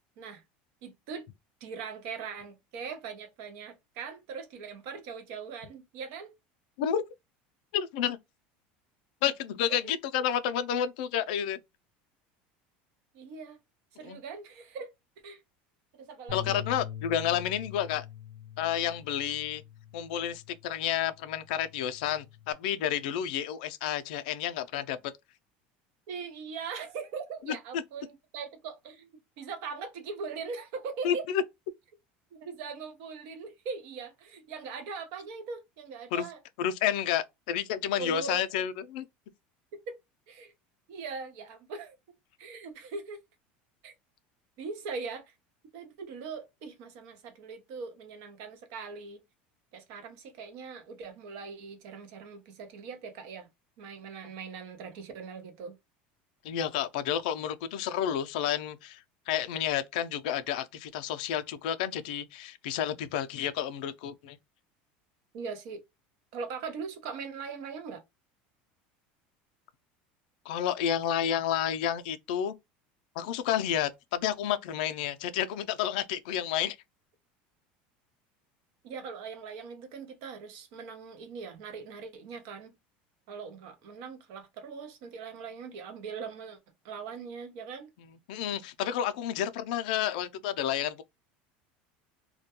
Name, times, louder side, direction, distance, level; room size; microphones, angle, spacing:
voice 1, 0.8-1.3 1.6-6.3 9.7-9.8 13.1-13.6 13.9-14.9 15.2-15.4 16.0-16.8 26.1-29.1 29.4-31.2 32.3-36.4 38.0-38.4 39.9-40.0 40.3-40.5 40.9-42.0 42.4-43.2 43.8-43.9 44.6-45.3 45.7-49.2 49.7-53.5 53.8-55.8 65.3-65.8 66.3-68.0 78.8-82.7 83.3-86.6 86.8-87.9, right 5 dB, 55° right, 0.6 m, -41 dB
voice 2, 7.7-8.2 9.2-11.6 14.1-14.2 16.3-18.0 18.6-19.6 19.9-25.0 31.0-31.4 36.1-36.3 36.6-39.1 56.4-59.0 59.3-64.4 70.5-72.5 73.2-76.8 88.3-91.0, left 10 dB, 70° left, 0.4 m, -30 dB
Bass guitar, 16.3-20.8 21.1-22.5, left 9 dB, 85° right, 1.3 m, -44 dB
2.2 x 2.1 x 2.7 m
cardioid pair, 180°, 5 cm